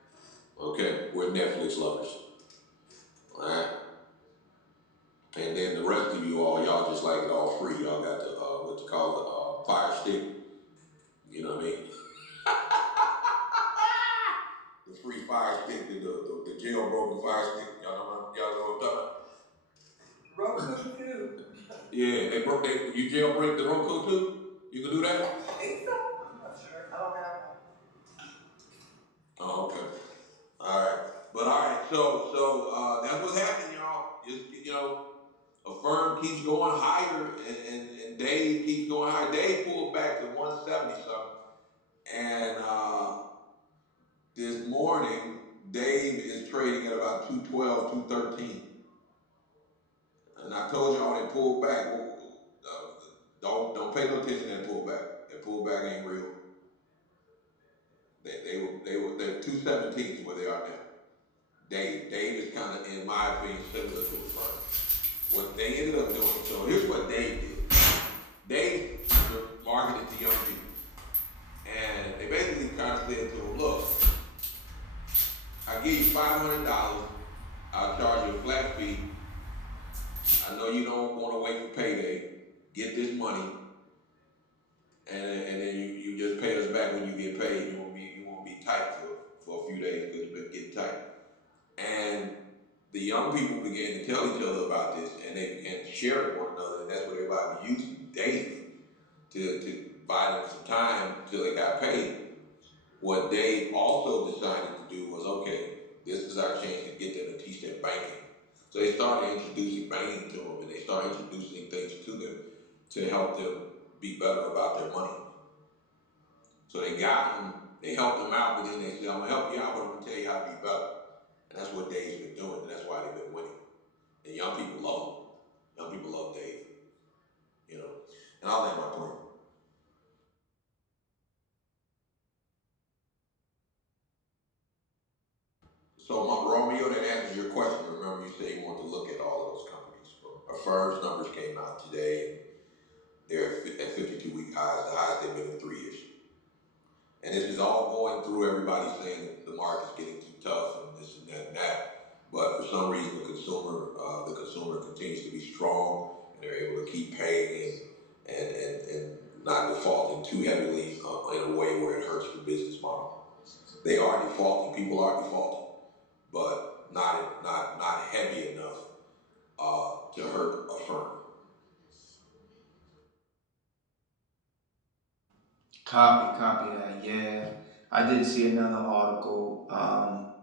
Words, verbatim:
Okay, we're Netflix lovers. All right. And then the rest of you all, y'all just like it all free. Y'all got the, uh, what you call it, uh, fire stick. You know what I mean? The free fire stick, the, the, the jailbroken fire stick. Y'all know what, y'all know what I'm talking about? Roku too. Yeah, they broke that. You jailbreak the Roku too? You can do that? I think so. I'm not sure. I don't have one. Oh, okay. All right. But all right, so so uh, that's what's happening, y'all. Just, you know, Affirm keeps going higher, and, and, and Dave keeps going higher. Dave pulled back to one seventy something, and uh, this morning Dave is trading at about two twelve, two thirteen. And I told y'all when it pulled back, uh, don't don't pay no attention to that pullback. That pullback ain't real. They they were they were they're two seventeen is where they are now. Dave Dave is kind of, in my opinion, similar to the firm. What they ended up doing. So here's what Dave did. Dave marketed to young people, and they basically kind of said to them, look, I give you five hundred dollars. I'll charge you a flat fee. I know you don't want to wait for payday. Get this money, and, and then you, you just pay us back when you get paid. You won't be you won't be tight for, for a few days because you've been getting tight. And the young people began to tell each other about this, and they began to share it with one another, and that's what everybody was using Dave to, to buy them some time until they got paid. What Dave also decided to do was, okay, this is our chance to get them to teach them banking. So they started introducing banking to them, and they started introducing things to them to help them be better about their money. So they got them, they helped them out, but then they said, I'm gonna help you out, but I'm gonna tell you how to be better. And that's what Dave's been doing, and that's why they've been winning. And young people love him. Young people love Dave. You know, and I'll land my point. So Romeo, that answers your question. Remember, you say you want to look at all of those companies. Affirm's numbers came out today. They're at fifty-two week highs, the highest they've been in three years. And this is all going through everybody saying that the market's getting too tough and this and that and that. But for some reason, the consumer, uh, the consumer continues to be strong, and they're able to keep paying and and and, and not defaulting too heavily uh, in a way where it hurts the business model. They are defaulting. People are defaulting, but not not not heavy enough uh, to hurt a firm. Copy, copy that. Yeah, I did see another article. Um,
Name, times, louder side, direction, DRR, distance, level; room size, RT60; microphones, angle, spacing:
voice 1, 0.2-2.2 2.9-3.0 3.3-3.7 5.3-10.2 11.3-14.4 15.0-19.0 20.6-20.7 21.9-24.3 24.7-25.2 29.4-30.2 30.6-31.0 31.3-34.9 35.6-41.3 42.1-43.2 44.4-45.4 45.6-48.6 50.4-52.3 52.6-52.9 53.4-55.0 55.4-56.3 58.2-60.8 61.7-64.6 65.3-67.6 68.4-68.8 69.3-70.6 71.6-73.8 75.7-77.0 77.7-79.0 80.4-82.2 82.7-83.5 85.1-89.1 89.5-90.9 91.8-92.3 92.9-98.5 99.3-99.8 100.0-102.1 103.0-105.7 106.1-108.2 108.7-112.3 112.9-113.6 114.0-115.1 116.7-117.5 117.8-120.8 121.5-123.5 124.2-125.1 125.8-126.6 127.7-127.9 128.4-129.1 136.0-139.6 140.2-142.3 143.3-146.0 147.2-151.8 152.3-156.0 156.4-157.8 158.2-163.0 163.5-165.5 166.3-166.6 166.9-168.8 169.6-171.1, left 1 dB, 45° left, -1 dB, 0.5 m, -31 dB
voice 2, 20.3-21.9 25.5-27.5 28.0-28.4 28.8-28.9, right 2 dB, 50° right, -8 dB, 1.1 m, -37 dB
sound 1, 63.2-68.2 68.9-69.3 69.6-80.4, equal, 15° right, 0.7 m, -31 dB
voice 3, 175.9-177.5 177.9-180.2, right 3 dB, 80° right, 1 dB, 0.4 m, -26 dB
2.7 x 2.1 x 2.3 m, 0.99 s
head